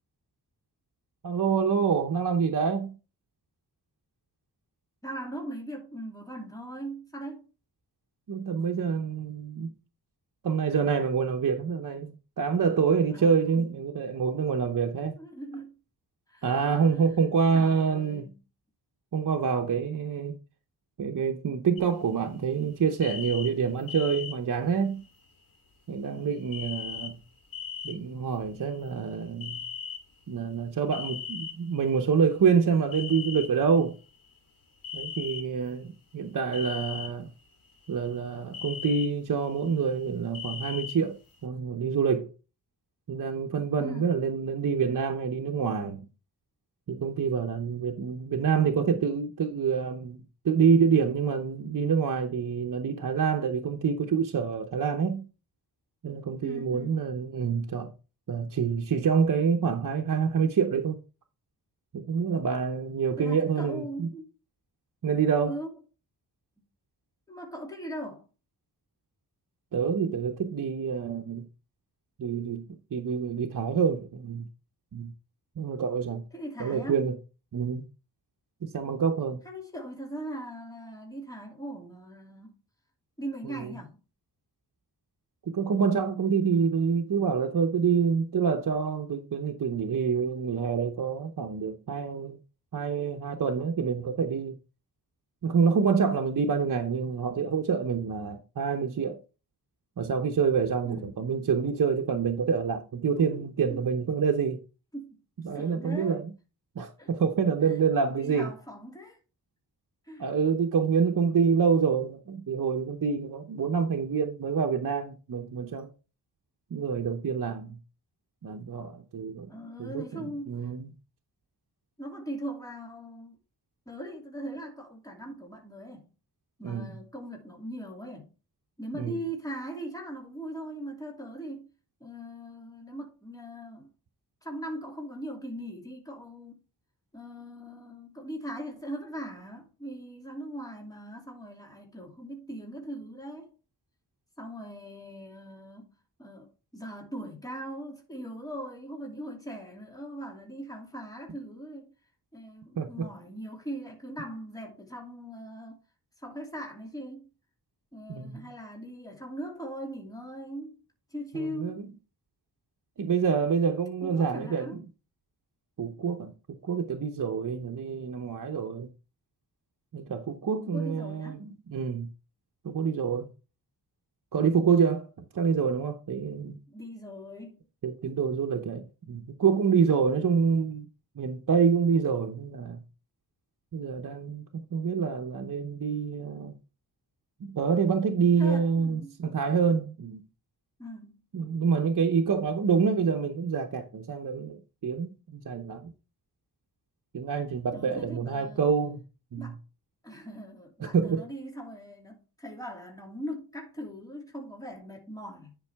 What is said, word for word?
Alo, alo, đang làm gì đấy? Đang làm nốt mấy việc ừ, vớ vẩn thôi. Sao đấy? Tầm bây giờ, tầm này giờ này mà ngồi làm việc, giờ này tám giờ tối thì đi chơi chứ, đừng có để ngồi đây ngồi làm việc thế. À, hôm, hôm, hôm qua, Trời. hôm qua vào cái, cái, cái TikTok của bạn thấy chia sẻ nhiều địa điểm ăn chơi hoành tráng thế. Mình đang định, ờ, định hỏi xem là, là, là cho bạn một, mình một số lời khuyên xem là nên đi du lịch ở đâu. Đấy thì ờ, hiện tại là là là công ty cho mỗi người là khoảng hai mươi triệu cho người đi du lịch. Mình đang phân vân Ừ. không biết là nên nên đi Việt Nam hay đi nước ngoài. Thì công ty bảo là Việt Việt Nam thì có thể tự tự ờ, tự đi địa điểm, nhưng mà đi nước ngoài thì là đi Thái Lan, tại vì công ty có trụ sở ở Thái Lan hết, nên là công ty Ừ. Ừ. muốn là ừ, chọn và chỉ chỉ trong cái khoảng hai hai hai mươi triệu đấy thôi. Thì không biết là bà nhiều kinh nghiệm Mà hơn thì cậu nên đi đâu. ừ, mà cậu thích đi đâu? Tớ thì tớ thích đi ờ, đi đi đi, đi, đi Thái hơn. Ừ. Ừ. Nhưng mà cậu thì sao, Thích đi có Thái lời á? khuyên không? Ừ. Đi sang Bangkok hơn. hai mươi triệu thì thật ra là, là đi Thái cũng ổn mà. Đi mấy ngày Ừ. nhỉ? Thì cũng không quan trọng, công ty thì, thì cứ bảo là thôi cứ đi, tức là cho cái cái lịch trình nghỉ nghỉ nghỉ hè đấy có khoảng được hai hai hai tuần nữa thì mình có thể đi. Nó không nó không quan trọng là mình đi bao nhiêu ngày, nhưng họ sẽ hỗ trợ mình là hai mươi triệu, và sau khi chơi về xong Ừ. thì phải có minh chứng đi chơi, chứ còn mình có thể ở lại tiêu thêm tiền của mình không vấn đề gì. Đấy là Sướng không biết là thế. không biết là nên nên làm cái Đi gì. hào phóng thế. À, ừ, thì cống hiến cho công ty lâu rồi, từ hồi công ty có bốn năm thành viên mới vào Việt Nam, một một trong những người đầu tiên làm làm cho họ từ Ừ, từ nói lúc chung ừ, nó còn tùy thuộc vào. Tớ thì tớ thấy là cậu cả năm cậu bận rồi ấy. ừ, Mà công việc nó cũng nhiều ấy. Nếu mà ừ, đi Thái thì chắc là nó cũng vui thôi. Nhưng mà theo tớ thì ờ, nếu mà ờ, trong năm cậu không có nhiều kỳ nghỉ thì cậu ờ, cậu đi Thái thì sẽ hơi vất vả. Vì ra nước ngoài mà xong rồi lại kiểu không biết tiếng các thứ đấy. Xong rồi ờ, ờ, giờ tuổi cao sức yếu rồi không phải như hồi trẻ nữa, bảo là đi khám phá các thứ. ờ, Mỏi nhiều khi lại cứ nằm dẹp ở trong ờ, trong khách sạn đấy chứ. Ờ, ừ. Hay là đi ở trong nước thôi, nghỉ ngơi chill Ừ, chill. thì bây giờ bây giờ cũng Phú đơn Quốc giản, chẳng như kiểu hạn. Phú Quốc à? Phú Quốc thì tôi đi rồi, là đi năm ngoái rồi. Như cả Phú Quốc ừ, Phú Quốc đi rồi á? ừ, Phú Quốc đi rồi. Cậu đi Phú Quốc chưa? Chắc đi rồi đúng không? Đấy, Đi rồi. cái tuyến đường du lịch này. Ừ, Phú Quốc cũng đi rồi, nói chung miền Tây cũng đi rồi, nên là bây giờ đang không, không biết là là nên đi. ờ, Tớ thì vẫn thích đi ờ, Thế sang Thái hơn. Ừ. ừ. Nhưng mà những cái ý cậu nói cũng đúng đấy, bây giờ mình cũng già cả phải sang đấy, tiếng không dành lắm, tiếng Anh thì bập Tớ bẹ thấy được thích một hai ờ, câu. Ừ. bạn bạn tớ nó đi xong rồi nó thấy bảo là nóng nực các thứ, không có vẻ mệt mỏi.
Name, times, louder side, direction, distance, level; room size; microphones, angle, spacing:
voice 1, 1.2-3.0 8.3-9.7 10.4-15.1 16.4-18.3 19.1-20.4 21.0-25.0 25.9-27.2 27.8-29.6 30.3-34.0 34.9-37.3 37.9-42.3 43.1-46.0 46.9-55.3 56.0-57.9 58.3-61.0 61.9-64.1 65.0-65.5 69.7-71.5 72.2-72.6 72.9-74.5 74.9-75.1 75.6-76.2 76.6-77.1 77.5-77.9 78.6-79.4 83.6-83.7 85.5-92.4 92.7-94.6 95.4-99.2 100.0-104.6 105.4-106.3 106.8-108.5 110.2-115.9 116.7-117.8 118.4-119.5 119.8-120.9 126.6-127.0 129.0-129.2 152.8-153.1 158.1-158.5 161.3-161.7 163.0-164.8 165.8-166.3 166.6-168.9 169.9-172.1 172.6-173.3 174.3-175.1 175.3-176.6 177.8-180.8 181.2-182.8 183.7-186.6 187.4-190.2 191.3-195.9 197.1-199.0 199.3-199.5 200.8-201.2, right 6 dB, 55° right, 0.9 m, -27 dB
voice 2, 5.0-7.5 13.1-13.6 15.2-15.8 16.3-17.0 17.5-18.4 43.8-44.1 56.4-57.0 63.2-64.3 65.5-65.7 67.3-68.3 76.3-77.0 79.4-82.6 83.2-84.0 100.8-101.2 103.2-103.4 103.7-103.8 104.9-105.1 105.5-106.2 107.0-107.1 107.6-109.2 110.0-110.3 119.5-120.7 122.0-123.4 123.9-126.1 126.6-128.3 128.8-131.7 132.0-133.9 134.4-136.6 137.1-143.5 144.4-151.9 152.3-155.8 156.2-157.3 157.9-160.8 161.1-161.9 164.0-164.8 170.7-171.5 176.7-177.6 188.4-189.1 190.8-191.2 197.7-198.7 199.4-199.6 200.0-205.6, right 1 dB, 10° left, 2.7 m, -40 dB
sound 1, 21.8-22.3 22.6-22.7 22.9-24.3 25.1-25.2 26.4-27.1 27.4-27.9 28.3-29.2 29.4-30.0 30.9-32.0 32.9-33.5 34.1-34.2 34.8-35.4 36.5-37.1 37.5-38.2 38.5-39.1 39.5-40.9 41.3-41.4, left 7 dB, 60° left, 2.2 m, -37 dB
10.5 x 5.4 x 3.5 m
wide cardioid pair, 115°, 38 cm